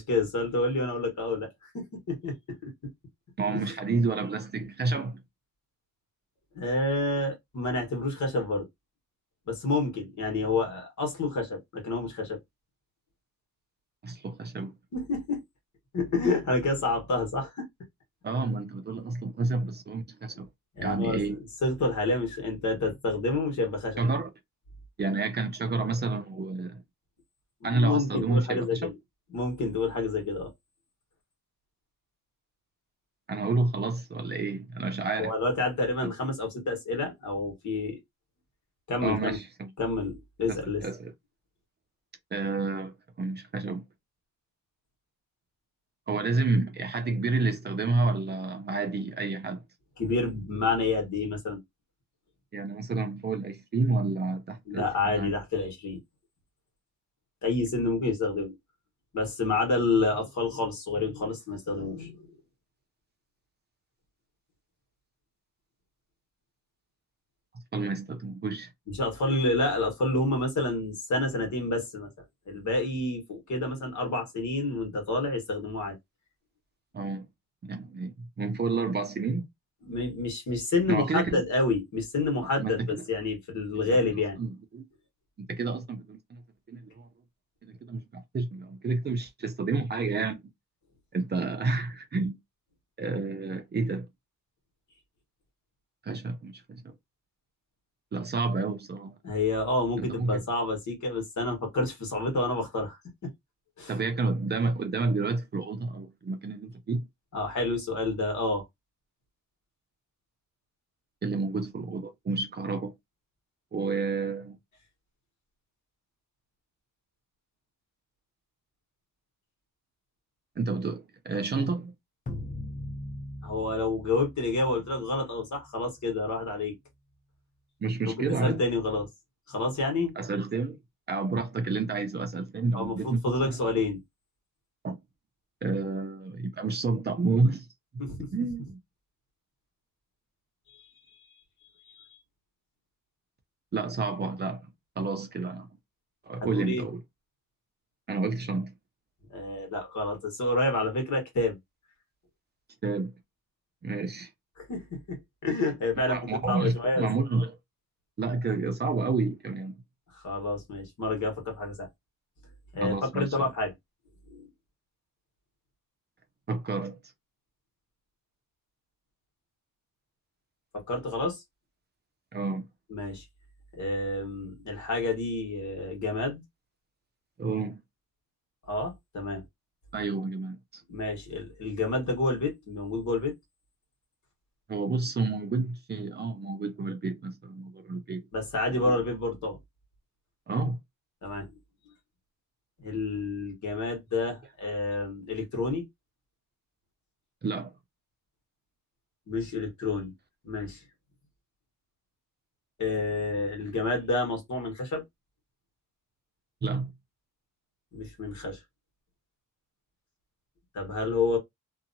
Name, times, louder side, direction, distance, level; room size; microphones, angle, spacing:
voice 1, 0.0-2.4 2.6-2.7 3.5-3.6 6.5-8.6 9.5-12.4 14.9-15.4 15.9-17.7 20.8-21.2 21.6-24.0 27.6-28.9 29.3-30.5 35.2-38.0 38.9-39.4 39.8-40.8 50.0-51.6 54.7-56.0 57.4-58.5 59.1-62.2 68.9-72.1 72.5-76.0 79.9-82.8 83.1-84.4 99.2-103.0 103.2-103.3 103.8-103.9 107.3-108.6 123.4-126.7 128.1-128.2 128.4-129.1 129.5-130.1 132.7-134.0 138.0-138.3 140.7-140.8 142.0-142.1 146.5-146.8 149.3-151.6 154.6-157.1 160.2-161.9 162.7-163.7 164.3-164.5 170.7-171.4 172.9-173.2 173.7-176.4 178.7-179.4 180.9-183.3 188.3-189.6 191.2-191.5 192.8-195.8 199.3-200.1 200.4-200.8 202.8-205.0 207.9-208.6 210.7-211.4, left 2 dB, 65° left, 1.4 m, -29 dB
voice 2, 3.4-5.2 14.0-14.7 18.2-20.5 20.8-21.4 24.0-24.3 25.0-26.8 27.6-28.8 33.3-35.3 36.0-36.1 39.0-39.7 40.4-41.1 42.3-43.8 46.1-49.6 52.5-55.4 67.7-68.7 76.9-77.3 77.6-79.5 80.9-81.4 82.6-83.0 83.7-83.9 84.4-84.8 85.4-86.4 86.7-87.1 87.6-90.4 91.1-92.4 93.0-94.1 96.0-96.9 98.1-99.1 100.0-100.4 103.9-107.1 111.2-112.9 113.7-114.6 120.6-121.9 127.8-128.6 130.2-130.8 131.1-133.7 134.8-135.0 135.6-137.7 138.3-138.8 143.7-144.7 145.0-145.7 146.3-147.0 148.1-148.7 152.8-153.1 153.8-154.3 156.1-157.6 158.2-159.7 162.8-163.3 166.5-167.0 172.3-172.6 177.4-177.8 179.9-180.8 184.7-188.3 188.7-189.0 190.5-190.8 197.4-197.7 206.6-206.9, right 3 dB, 35° right, 0.5 m, -30 dB
sound 1, 122.3-126.7, left 1 dB, 25° left, 0.6 m, -41 dB
2.8 x 2.3 x 2.6 m
wide cardioid pair, 150°, 31 cm